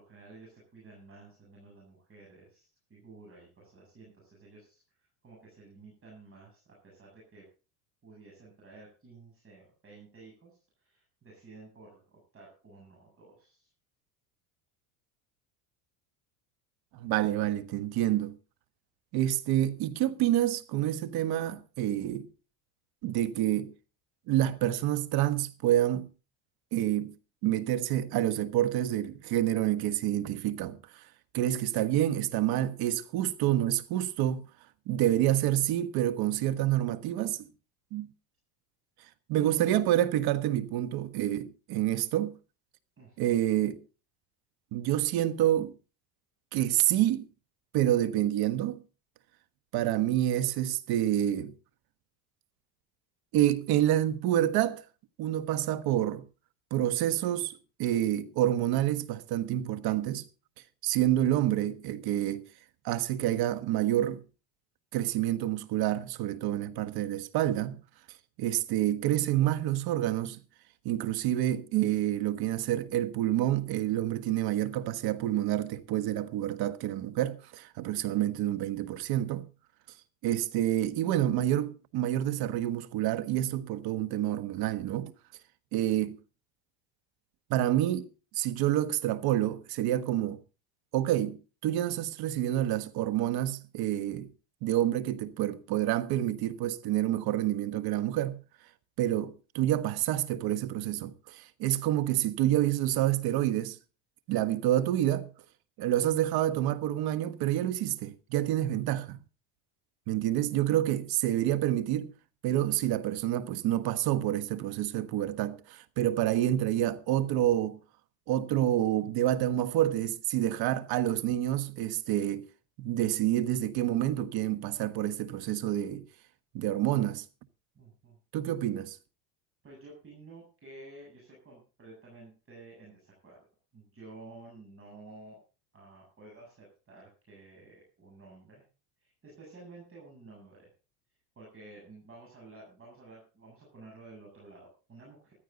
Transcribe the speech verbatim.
Por lo general ellos se cuidan más, al menos las mujeres, su figura y cosas así, entonces ellos como que se limitan más, a pesar de que pudiesen traer quince, veinte hijos, deciden por optar uno o dos. Vale, vale, te entiendo. Este, ¿y qué opinas con este tema eh, de que las personas trans puedan eh, meterse a los deportes del género en el que se identifican? ¿Crees que está bien, está mal, es justo, no es justo? Debería ser sí, pero con ciertas normativas. Me gustaría poder explicarte mi punto eh, en esto. Ujú. Eh, yo siento que sí, pero dependiendo. Para mí es este, eh, en la pubertad uno pasa por procesos eh, hormonales bastante importantes, siendo el hombre el que hace que haya mayor crecimiento muscular, sobre todo en la parte de la espalda. Este, crecen más los órganos, inclusive eh, lo que viene a ser el pulmón. El hombre tiene mayor capacidad pulmonar después de la pubertad que la mujer, aproximadamente en un veinte por ciento. Este, y bueno, mayor, mayor desarrollo muscular, y esto por todo un tema hormonal, ¿no? Eh, para mí, si yo lo extrapolo, sería como, ok, tú ya no estás recibiendo las hormonas eh, de hombre que te puer- podrán permitir pues tener un mejor rendimiento que la mujer, pero tú ya pasaste por ese proceso. Es como que si tú ya hubieses usado esteroides la, vi- toda tu vida, los has dejado de tomar por un año, pero ya lo hiciste, ya tienes ventaja. ¿Me entiendes? Yo creo que se debería permitir, pero si la persona pues no pasó por este proceso de pubertad. Pero para ahí entraría otro, otro debate aún más fuerte, es si dejar a los niños este, decidir desde qué momento quieren pasar por este proceso de, de hormonas. Ujú. ¿Tú qué opinas? Pues yo opino que yo estoy completamente en desacuerdo. Yo no ah, puedo aceptar que un hombre, especialmente un hombre, porque mm, vamos a hablar, vamos a hablar, vamos a ponerlo del otro lado. Una mujer,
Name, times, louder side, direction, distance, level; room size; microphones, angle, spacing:
voice 1, 0.0-7.5 8.0-13.7 39.3-39.9 43.0-43.3 127.7-128.2 129.6-133.4 133.7-135.4 135.7-138.6 139.0-140.7 141.4-145.3, right 3 dB, 30° right, 7.7 m, -52 dB
voice 2, 16.9-18.4 19.1-22.3 23.0-23.7 24.3-26.1 26.7-27.1 27.4-30.8 31.3-34.4 34.9-37.5 37.9-38.1 39.3-42.4 43.2-43.8 44.7-45.7 46.5-47.3 47.7-48.8 49.7-51.5 53.3-54.8 55.2-56.3 56.7-60.3 60.8-62.5 62.8-64.2 64.9-67.8 68.4-70.4 70.8-79.5 80.2-85.1 85.7-86.2 87.5-88.1 88.3-90.4 90.9-94.3 94.6-98.4 99.0-103.8 104.3-105.3 105.8-109.2 110.1-112.1 112.4-117.8 118.3-122.5 122.8-126.1 126.5-127.2 128.3-129.0, right 13 dB, 55° right, 1.4 m, -28 dB
15.0 x 13.5 x 4.0 m
supercardioid pair, 120°, 44 cm